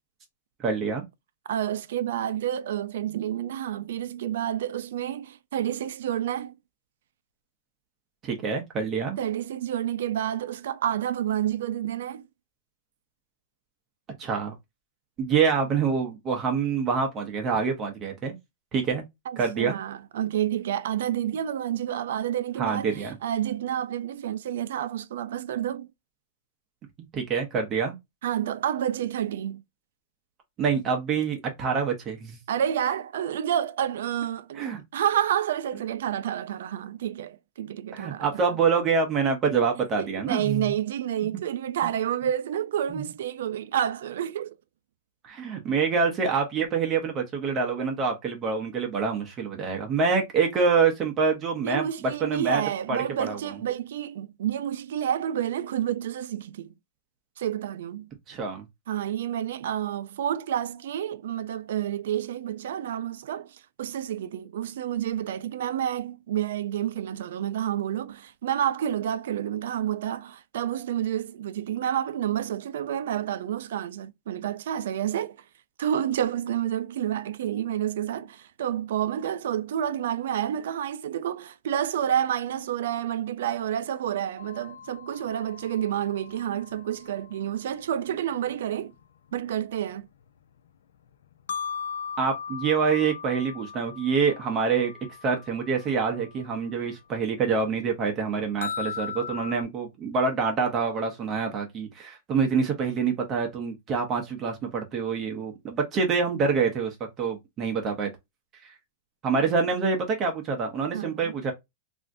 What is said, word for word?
कर लिया। अ, उसके बाद अ, फ्रेंड्स लिंक में ना, हाँ, फिर उसके बाद उसमें थर्टी सिक्स जोड़ना है। ठीक है, कर लिया। थर्टी सिक्स जोड़ने के बाद उसका आधा भगवान जी को दे देना है। अच्छा, ये आपने वो वो हम वहां पहुंच गए थे, आगे पहुंच गए थे। ठीक है, कर अच्छा, दिया। ओके, ठीक है, आधा दे दिया भगवान जी को। अब आधा देने के हाँ, बाद दे दिया। अ, जितना आपने अपने फ्रेंड से लिया था आप उसको वापस कर दो। ठीक है, कर दिया। हाँ, तो अब बचे थर्टी। नहीं, अब भी अट्ठारह बचे। अरे यार, अ, रुक जाओ, अ, अ, हाँ हाँ हाँ, सॉरी सॉरी सॉरी, अठारह अठारह अठारह, हाँ ठीक है ठीक है ठीक है, अठारह अब तो आप अठारह। बोलोगे, अब मैंने आपको जवाब बता दिया ना। नहीं नहीं जी नहीं, फिर भी अठारह है, वो मेरे से ना थोड़ी मिस्टेक हो गई आंसर। मेरे ख्याल से आप ये पहेली अपने बच्चों के लिए डालोगे ना, तो आपके लिए बड़ा, उनके लिए बड़ा मुश्किल हो जाएगा। मैं एक, एक सिंपल, जो ये मैं मुश्किल बचपन में नहीं मैथ है, पढ़ पर के पढ़ा बच्चे, हुआ हूँ। बल्कि ये मुश्किल है पर मैंने खुद बच्चों से सीखी थी, सही बता रही हूँ। अच्छा। हाँ, ये मैंने फोर्थ क्लास के, मतलब अ, रितेश है एक बच्चा, नाम है उसका, उससे सीखी थी। उसने मुझे बताई थी कि मैम मैं मैं एक गेम खेलना चाहता हूँ। मैं कहा हाँ बोलो। मैम आप खेलोगे आप खेलोगे, मैं कहा हाँ बता। तब उसने मुझे पूछी थी कि मैम आप एक नंबर सोचो, फिर मैं मैं बता दूंगा उसका आंसर। मैंने कहा अच्छा, ऐसा कैसे? तो जब उसने मुझे खिलवा खेली मैंने उसके साथ, तो बहुत, मैं कहा सो थोड़ा दिमाग में आया। मैं कहा हाँ, इससे देखो प्लस हो रहा है, माइनस हो रहा है, मल्टीप्लाई हो रहा है, सब हो रहा है, मतलब सब कुछ हो रहा है बच्चों के दिमाग में कि हाँ सब कुछ करके वो शायद छोटे छोटे नंबर ही करें बट करते हैं। आप ये वाली एक पहेली पूछना है कि ये हमारे एक सर थे, मुझे ऐसे याद है कि हम जब इस पहेली का जवाब नहीं दे पाए थे हमारे मैथ्स वाले सर को, तो उन्होंने हमको बड़ा डांटा था, बड़ा सुनाया था कि तुम्हें इतनी से पहेली नहीं पता है, तुम क्या पांचवी क्लास में पढ़ते हो, ये वो। बच्चे थे, हम डर गए थे उस वक्त, तो नहीं बता पाए थे। हमारे सर ने हमसे ये पता क्या पूछा था, उन्होंने सिंपल हाँ, पूछा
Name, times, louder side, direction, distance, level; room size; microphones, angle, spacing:
voice 1, 0.6-1.0 8.2-9.2 14.2-14.6 15.2-18.4 18.7-19.0 19.4-19.8 22.6-23.2 27.1-28.0 30.6-32.4 34.6-34.8 37.9-40.7 42.9-43.1 45.2-52.6 52.9-53.4 58.3-58.6 92.2-94.9 95.2-108.1 108.6-108.7 109.2-111.5, right 5 dB, 20° right, 0.6 m, -26 dB
voice 2, 1.5-6.6 9.2-12.3 19.3-22.9 23.2-25.9 28.2-29.6 32.5-38.4 40.0-44.6 51.6-56.7 57.4-58.1 58.9-75.4 75.8-88.9 89.3-90.1 110.9-111.3, right 10 dB, 65° right, 0.4 m, -29 dB
sound 1, 84.4-88.1 89.0-89.1 91.3-96.9 97.1-97.2 97.7-97.8 98.6-99.6, left 7 dB, 90° left, 0.4 m, -39 dB
3.4 x 2.5 x 2.5 m
supercardioid pair, 175°, 0 cm